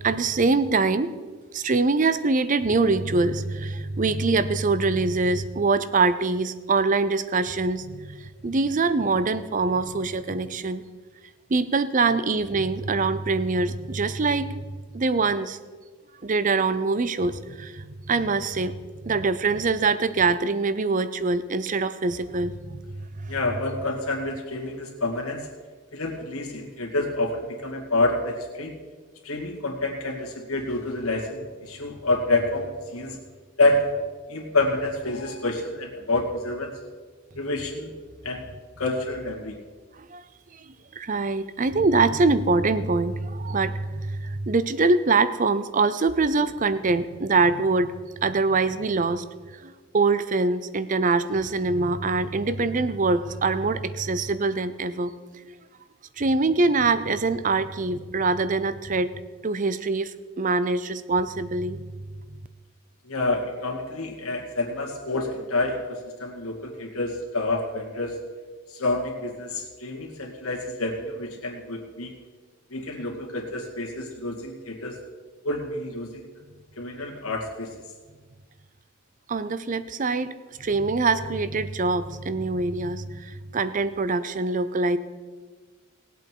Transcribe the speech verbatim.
At the same time, streaming has created new rituals, weekly episode releases, watch parties, online discussions. These are modern form of social connection. People plan evenings around premieres just like they once did around movie shows. I must say, the difference is that the gathering may be virtual instead of physical. Yeah, one concern with streaming is permanence. Film released in theaters often become a part of the history. Streaming content can disappear due to the license issue or platform scenes. That impermanence raises questions and about preservance, preservation, and cultural memory. Right, I think that's an important point. But digital platforms also preserve content that would otherwise be lost. Old films, international cinema, and independent works are more accessible than ever. Streaming can act as an archive rather than a threat to history if managed responsibly. Yeah, economically, uh, cinema supports entire ecosystem, local theaters, staff, vendors, surrounding business. Streaming centralizes revenue, which can we- weak, weaken local culture spaces. Losing theaters could mean losing communal art spaces. On the flip side, streaming has created jobs in new areas, content production, localized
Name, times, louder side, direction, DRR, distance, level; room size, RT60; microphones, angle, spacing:
voice 1, 0.0-1.1 1.5-10.8 11.5-14.7 14.9-15.6 16.2-18.8 19.0-22.8 23.2-23.3 40.1-40.2 40.5-40.7 40.9-47.9 48.2-49.2 49.6-55.1 56.2-59.1 59.4-61.9 79.3-80.3 80.6-85.0, right 3 dB, 35° right, 13 dB, 0.5 m, -24 dB
voice 2, 23.3-25.5 25.9-28.7 29.2-33.2 33.6-33.9 34.3-36.8 37.4-37.9 38.2-38.4 38.8-39.5 63.1-68.2 68.7-72.1 72.7-75.0 75.4-76.2 76.8-77.8, left 2 dB, 90° left, 0 dB, 2.3 m, -28 dB
18.5 x 8.0 x 4.6 m, 1.4 s
head